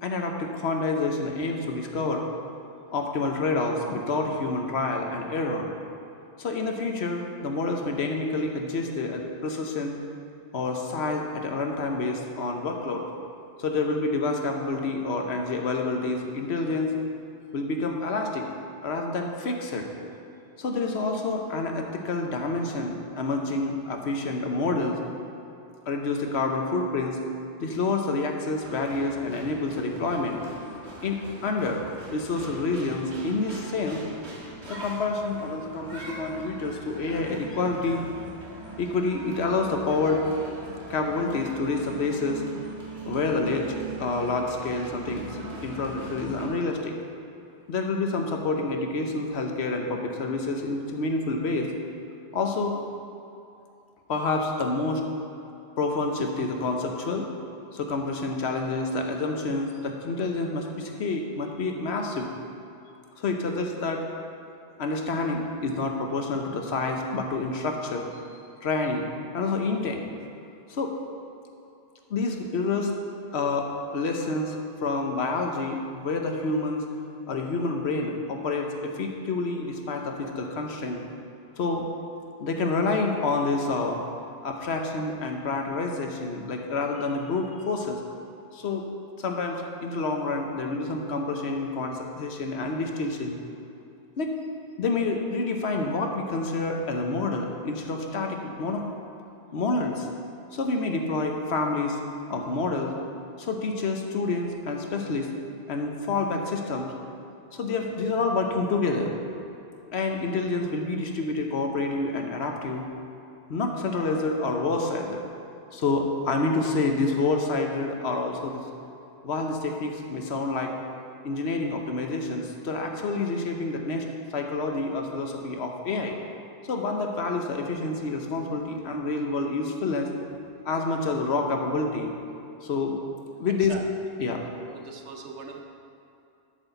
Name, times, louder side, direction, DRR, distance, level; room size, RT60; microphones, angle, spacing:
voice 1, 0.0-2.3 2.9-5.7 6.4-10.0 10.5-13.0 13.6-17.0 17.5-18.5 18.8-19.9 20.6-25.0 25.9-27.2 27.6-30.4 31.0-31.8 32.1-34.1 34.7-38.0 38.8-40.3 40.9-42.4 43.1-46.9 47.7-51.7 52.3-52.8 54.1-55.1 55.8-57.3 57.7-62.3 63.2-64.0 64.8-69.1 69.3-70.0 70.7-70.9 72.1-72.9 73.3-76.8 77.3-81.0 81.6-81.9 82.4-84.0 84.4-88.0 88.5-88.9 89.2-93.4 94.2-94.4 94.8-98.9 99.5-100.1 100.5-102.0 102.3-102.9 103.4-105.3 105.7-106.9 107.5-109.2 109.9-112.8 113.5-115.2 115.7-118.6 119.2-120.7 121.2-124.0 124.3-126.2 126.7-130.1 130.6-132.1 132.6-133.0 133.4-133.7 134.2-134.4, left 3 dB, 70° left, 3 dB, 1.2 m, -28 dB
Praça do Jardim Grande, 28.6-46.5, right 2 dB, 70° right, 2.0 m, -41 dB
voice 2, 134.7-135.6, right 5 dB, 90° right, 4 dB, 1.1 m, -40 dB
12.5 x 6.4 x 3.9 m, 2.7 s
omnidirectional pair, 1.1 m